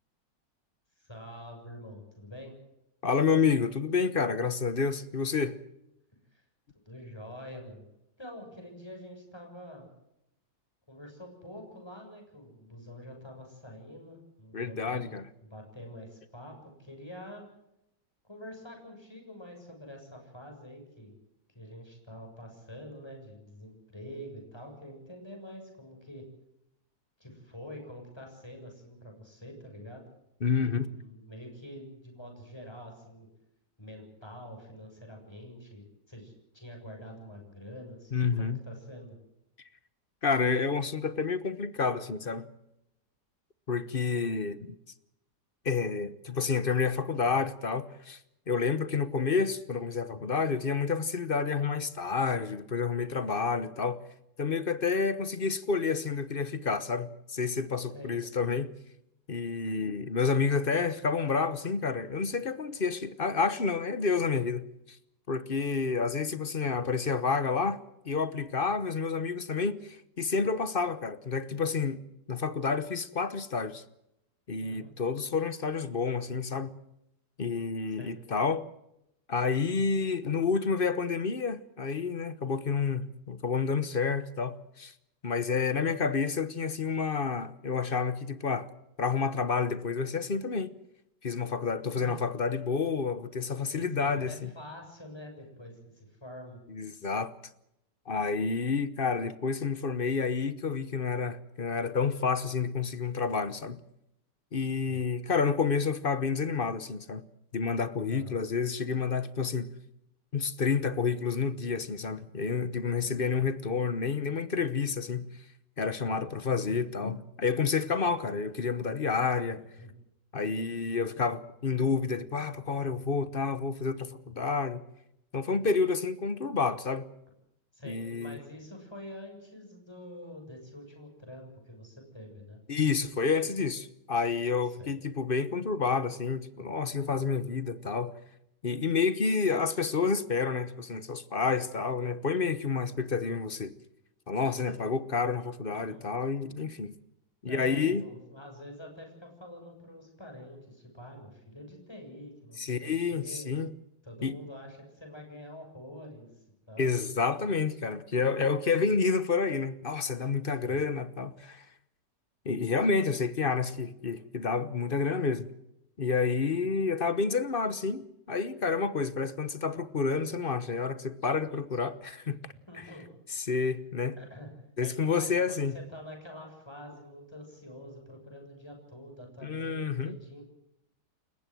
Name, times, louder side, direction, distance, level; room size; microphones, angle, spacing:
voice 1, 1.0-2.5 6.3-6.4 6.9-7.8 8.2-9.9 10.9-15.1 15.4-17.4 18.2-21.1 21.5-26.3 27.2-30.1 30.7-33.3 33.8-39.2 57.9-58.1 74.6-74.9 77.9-78.1 92.0-92.2 93.7-96.6 104.8-105.1 108.1-108.4 119.8-119.9 127.7-132.6 134.7-135.0 144.7-144.9 145.9-146.1 147.5-153.6 154.0-156.3 156.7-157.0 160.6-160.8 172.7-173.1 174.2-174.5 174.8-180.4, left 1 dB, 15° left, 7.0 m, -46 dB
voice 2, 3.0-5.5 14.5-15.2 30.4-30.9 38.1-38.6 40.2-42.5 43.7-44.7 45.6-48.2 48.5-54.0 54.4-58.7 59.3-65.0 65.3-72.0 72.3-73.8 74.5-76.7 77.4-78.7 79.3-84.9 85.2-88.7 89.0-90.8 91.2-94.5 96.7-97.3 98.1-103.8 104.5-107.2 107.5-109.7 110.3-115.3 115.8-119.6 120.3-124.8 125.3-127.1 127.8-128.4 132.7-138.1 138.6-143.7 144.3-146.9 147.4-148.1 152.6-153.7 154.2-154.3 156.8-161.6 162.4-165.5 166.0-172.4 173.3-174.2 174.8-175.7 179.4-180.2, left 5 dB, 35° left, 1.1 m, -29 dB
29.5 x 15.5 x 7.7 m
omnidirectional pair, 1.8 m